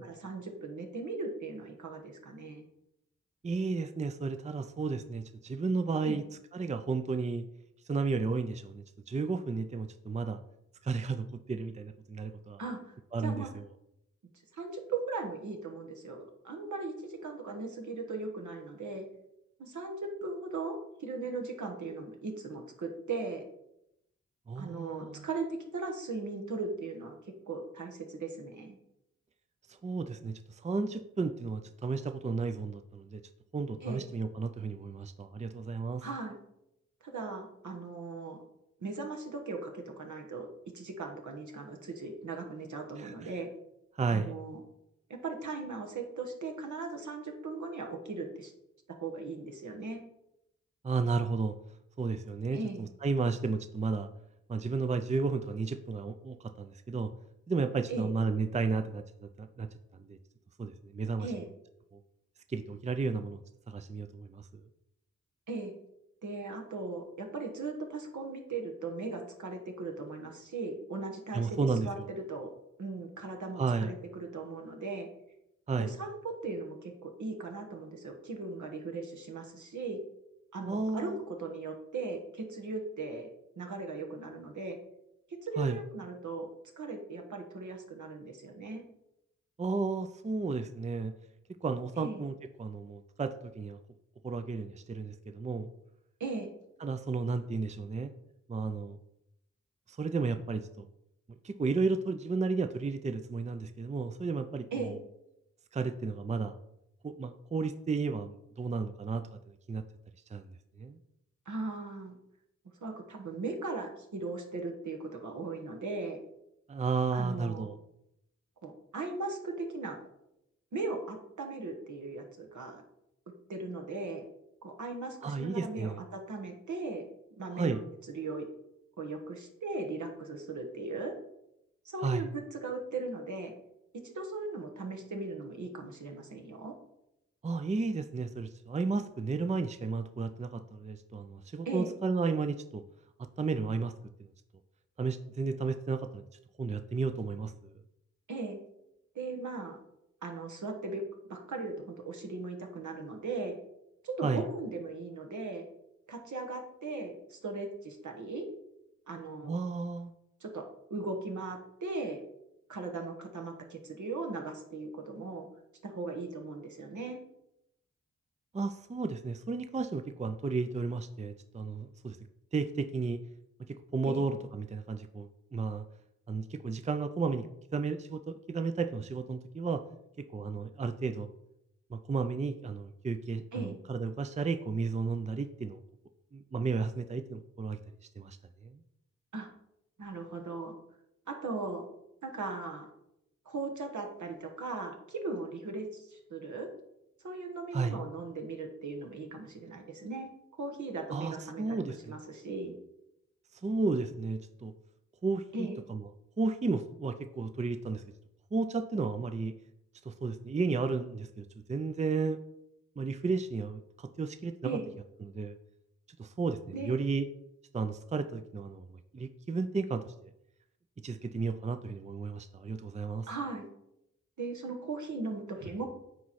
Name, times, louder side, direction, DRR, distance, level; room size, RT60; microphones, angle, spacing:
voice 1, 0.0-2.7 6.0-6.2 12.6-12.9 13.2-13.5 14.5-19.1 19.6-23.4 24.6-25.4 25.7-27.2 27.5-28.8 33.8-34.0 36.0-36.4 37.0-38.4 38.8-40.5 40.7-43.5 44.1-44.6 45.1-48.5 49.0-50.0 52.5-52.8 57.9-58.1 61.2-61.5 65.5-65.7 66.2-71.6 71.8-72.5 72.8-75.1 75.8-80.0 80.5-83.3 83.6-84.8 85.4-86.5 86.8-88.8 92.0-92.2 96.2-96.5 104.7-105.0 111.5-112.2 112.8-116.2 117.1-117.7 118.6-120.0 120.7-122.8 123.5-124.2 124.6-127.1 127.4-127.8 128.1-128.4 129.0-131.1 131.8-133.5 133.9-136.7 141.6-141.9 148.3-148.6 149.1-149.8 150.2-151.0 151.3-153.6 154.0-155.7 156.1-158.5 159.1-159.5 160.4-162.2 162.7-165.5 165.8-167.2 174.1-174.3 183.5-183.8 189.3-189.5 190.0-190.8 191.3-191.8 192.2-192.9 193.4-196.7 197.2-200.3 200.6-202.7 205.5-205.8 214.6-214.9 216.7-217.0 223.3-223.7 224.4-225.9, right 3 dB, 75° right, 3 dB, 1.2 m, -38 dB
voice 2, 3.4-6.2 6.5-7.5 7.9-10.4 10.8-12.6 13.1-13.6 24.5-25.3 29.8-33.2 33.5-36.0 43.0-43.3 44.0-44.3 50.8-51.5 52.0-54.1 54.5-57.1 57.5-59.0 59.4-60.2 60.6-61.3 61.9-62.0 62.5-63.4 63.7-64.5 71.3-72.1 73.6-73.9 75.7-75.9 80.7-81.2 85.6-85.8 89.6-91.1 91.6-93.8 94.2-95.7 96.8-98.1 98.5-99.0 99.9-100.9 101.3-105.0 105.7-106.6 107.0-109.8 110.3-110.5 110.8-111.0 116.7-117.8 125.2-126.0 127.5-127.8 132.0-132.2 137.4-142.8 143.2-143.9 145.0-146.2 146.6-147.7 154.2-154.4 159.4-160.1 168.5-172.2 172.5-173.2 173.7-175.8 176.3-177.5 177.7-179.8 180.2-181.3 181.9-185.8 186.3-187.8 188.2-188.8 197.7-198.0 201.1-202.2 203.6-204.7 205.2-206.0 206.4-208.0 208.5-209.5 210.0-212.4 213.0-214.8 215.2-215.5 216.2-217.3 217.7-220.1 221.0-223.3, right 4 dB, 25° right, 10 dB, 0.5 m, -33 dB
9.3 x 3.1 x 4.2 m, 0.80 s
cardioid pair, 40°, 30 cm